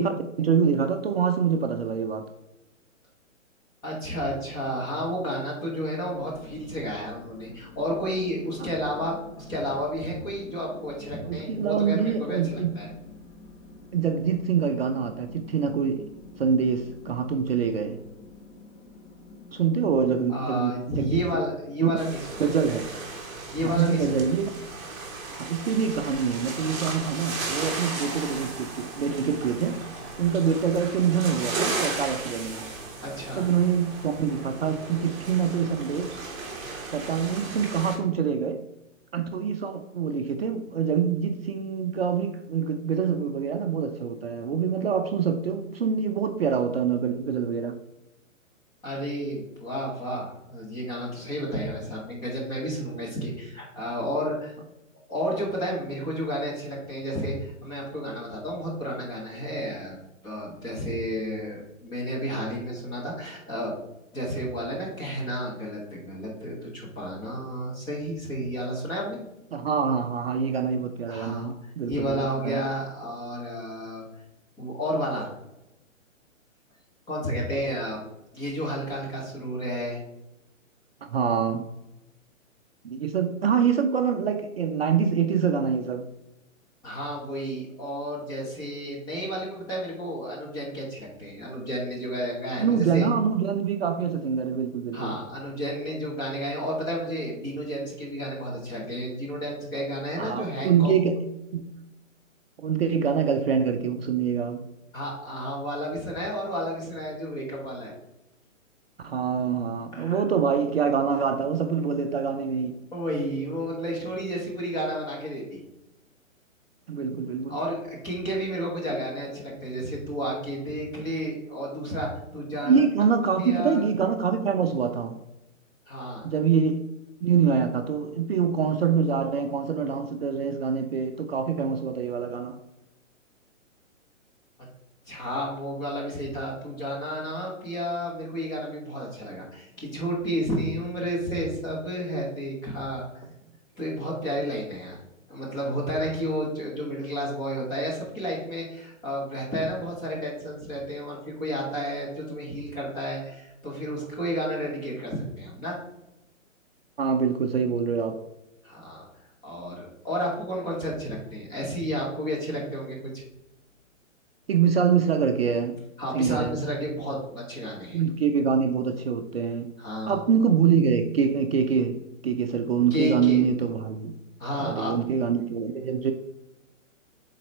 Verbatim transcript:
Interview देखा था तो वहां से मुझे पता चला ये बात। अच्छा अच्छा, हाँ वो गाना तो जो है ना वो बहुत फील से गाया है उन्होंने। और कोई उसके हाँ। अलावा, उसके अलावा भी है कोई जो आपको अच्छे लगते हैं? उसके वो तो अलावा खैर मुझे मेरे को भी अच्छा लगता है। जगजीत सिंह का एक गाना आता है, चिट्ठी ना कोई संदेश, कहाँ तुम चले गए। सुनते हो जग आ, जगजीत ये जगजीत सिंह? वाला ये वो वाला नहीं सुना गजल है। है। ये हाँ वाला इसमें नहीं गजल सुना। है ये। हाँ, इसकी भी एक कहानी है। मतलब ये क्या था ना, वो अपने बेटे को डेडिकेट किए थे। उनका बेटा का इससे निधन हो गया था सरकार एक्सीडेंट में। अच्छा। तब उन्होंने सॉन्ग में लिखा था कि चिट्ठी ना कोई संदेश, पता नहीं तुम कहाँ तुम चले गए। तो ये सॉन्ग वो लिखे थे। जगजीत सिंह का भी गजल वगैरह ना बहुत अच्छा होता है। वो भी मतलब आप सुन सकते हो, सुनिए बहुत प्यारा होता है उनका गजल वगैरह। अरे वाह वाह, ये गाना तो सही बताया वैसे आपने, गजल मैं भी सुनूंगा इसके। आ, और और जो पता है मेरे को जो गाने अच्छे लगते हैं, जैसे मैं आपको गाना बताता हूँ, बहुत पुराना गाना है। अ, जैसे मैंने अभी हाल ही में सुना था। अ, जैसे वो वाला ना, कहना गलत गलत तो छुपाना सही सही, ये वाला सुना है आपने? हाँ हाँ हाँ हाँ, ये गाना भी बहुत प्यारा गाना हाँ, है, ये बिल्कुल वाला बिल्कुल हो सुना है। गया। और अ, वो और वाला कौन सा कहते हैं, अ, ये जो हल्का हल्का सुरूर है। हाँ ये सब, हाँ ये सब गाना लाइक नाइनटीज एटीज का गाना है ये सब। हाँ वही। और जैसे नए वाले में पता है मेरे को अनुप जैन के अच्छे लगते हैं, अनुप जैन ने जो गाया गाया है ना अनुव जैन, जैसे। हाँ अनुव जैन भी काफी अच्छा सिंगर है, बिल्कुल बिल्कुल। हाँ अनुप जैन ने जो गाने गाए हैं, और पता है मुझे डीनो जेम्स के भी गाने बहुत अच्छे लगते हैं। डीनो जेम्स का एक गाना है ना हाँ जो उनके हैंकॉक। एक उनका एक गाना गर्लफ्रेंड करके, वो सुनिएगा आप। हाँ हाँ, वाला भी सुना है, और वाला भी सुना है जो ब्रेकअप वाला है। हाँ हाँ, वो तो भाई क्या गाना गाता है, वो सब कुछ बोल देता है गाने में ही। वही, वो मतलब स्टोरी जैसी पूरी गाना बना के देती। बिल्कुल बिल्कुल। और किंग के भी मेरे को कुछ गाने अच्छे लगते हैं, जैसे तू आके देख ले, और दूसरा तू ये जानत गाना काफी, पता पिया। है ये गाना काफी फेमस हुआ था हाँ जब ये न्यू न्यू आया था। तो इन पे वो कॉन्सर्ट में जा रहे हैं, कॉन्सर्ट में डांस कर रहे हैं इस गाने पे, तो काफी फेमस हुआ था ये वाला गाना। अच्छा, वो वाला भी सही था, तू जाना ना पिया। मेरे को ये गाना भी बहुत अच्छा लगा, कि छोटी सी उम्र से सब है देखा। तो ये बहुत प्यारी लाइन है यार। मतलब होता है ना कि वो जो, जो मिडिल क्लास बॉय होता है, या सबकी लाइफ में अ, रहता है ना, बहुत सारे टेंशन्स रहते हैं, और फिर कोई आता है जो तुम्हें हील करता है, तो फिर उसको ये गाना डेडिकेट कर सकते हैं हम ना। हाँ बिल्कुल सही बोल रहे हो आप। हाँ। और और आपको कौन कौन से अच्छे लगते हैं? ऐसे ही आपको भी अच्छे लगते होंगे कुछ। एक विशाल मिश्रा करके है, हाँ सिंगर विशाल है। मिश्रा के बहुत अच्छे गाने हैं। उनके भी गाने बहुत अच्छे होते हैं। आप हाँ। उनको भूल ही गए, के के के के के सर को, के उनके के गाने में तो भाई, हाँ अरे आप। उनके गाने तो लेजेंडरी।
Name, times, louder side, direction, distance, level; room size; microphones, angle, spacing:
voice 1, 0.0-2.3 11.2-12.7 13.9-16.1 16.4-18.0 19.5-21.2 21.8-21.9 22.4-22.9 23.6-24.5 25.4-29.8 30.2-32.7 33.3-36.1 36.9-38.6 39.1-47.8 69.5-72.6 81.0-81.7 82.8-86.1 92.6-95.2 100.2-101.1 101.5-101.6 102.6-104.6 109.0-112.8 116.9-117.6 121.0-121.1 122.6-125.2 126.2-126.8 127.2-132.6 157.0-158.2 164.5-165.8 166.1-166.6 167.9-169.7 170.1-174.1 174.6-176.1, right 7 dB, 50° right, 0.5 m, -25 dB
voice 2, 3.8-12.9 20.3-22.5 23.5-24.1 33.0-33.4 48.8-54.6 55.1-63.8 64.1-69.2 71.1-71.5 71.9-74.1 74.6-75.3 77.1-78.0 78.3-80.0 86.8-93.1 94.9-100.9 104.9-107.9 109.9-110.2 112.9-115.6 117.5-122.7 123.4-123.9 125.9-126.3 135.1-143.1 143.8-145.0 145.3-155.8 158.6-159.1 159.4-163.2 166.0-168.0 169.8-170.2 172.9-173.5 174.4-174.9, equal, 10° left, 1.0 m, -31 dB
sound 1, 6.0-20.2, left 3 dB, 70° left, 2.1 m, -48 dB
sound 2, 22.0-38.0, right 3 dB, 25° right, 1.4 m, -35 dB
7.5 x 4.0 x 3.2 m
hypercardioid pair, 150°, 40 cm